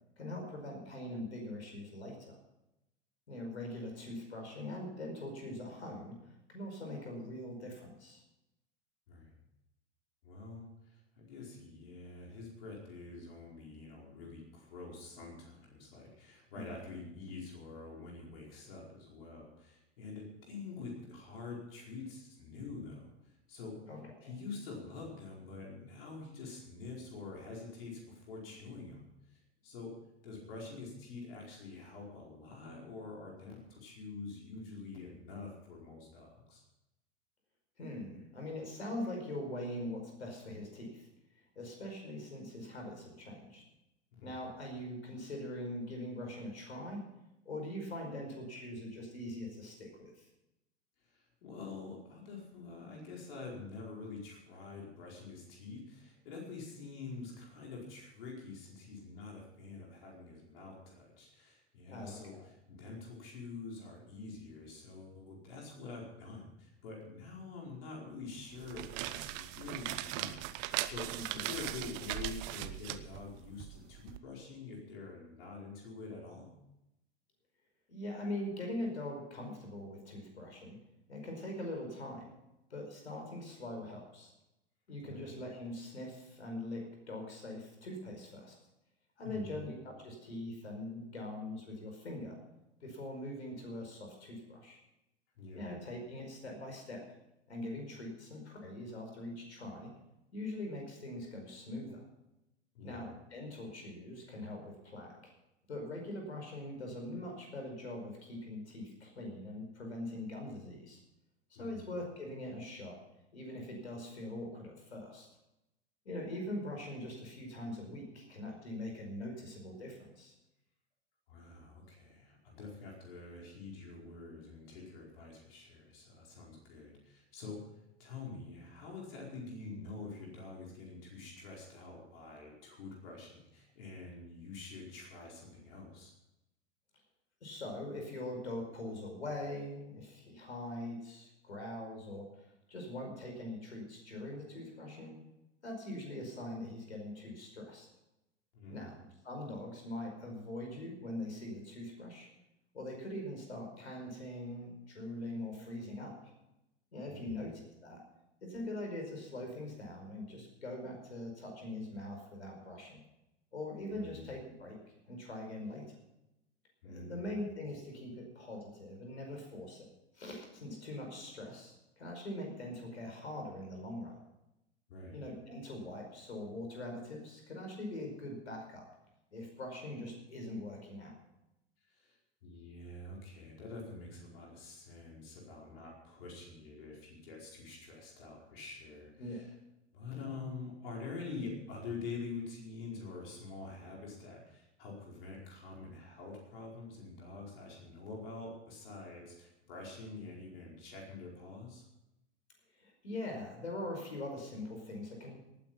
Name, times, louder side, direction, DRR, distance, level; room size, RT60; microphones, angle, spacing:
voice 1, 0.2-2.4 3.3-8.2 16.5-16.8 23.9-24.3 37.8-41.1 41.5-43.6 44.2-47.0 47.4-50.3 61.8-62.4 71.1-71.2 77.9-80.8 81.1-82.3 82.7-84.3 84.9-88.6 89.2-92.4 92.8-94.8 95.6-97.1 97.5-99.9 100.3-102.0 102.8-105.3 105.7-111.0 111.6-113.0 113.3-115.3 116.0-120.3 137.4-145.1 145.6-147.9 148.7-152.3 152.7-156.1 156.9-158.0 158.4-163.0 163.5-164.8 165.1-165.8 166.8-169.9 170.1-174.1 175.1-178.8 179.3-181.1 189.2-189.4 202.8-205.3, left 1 dB, 70° left, 2 dB, 5.2 m, -42 dB
voice 2, 10.2-23.8 24.2-30.0 30.2-36.6 44.2-44.4 51.0-76.5 85.0-85.3 89.2-89.6 95.4-95.7 102.7-103.1 111.5-111.9 121.3-127.7 128.0-136.1 148.5-148.9 157.1-157.4 163.9-164.2 166.8-167.3 174.9-175.2 181.9-189.5 189.9-201.8, left 4 dB, 55° left, -1 dB, 4.9 m, -46 dB
sound 1, 68.5-74.2, right 15 dB, 40° right, 0.9 m, -39 dB
18.5 x 9.4 x 5.8 m, 0.88 s
figure-of-eight pair, 95°, 34 cm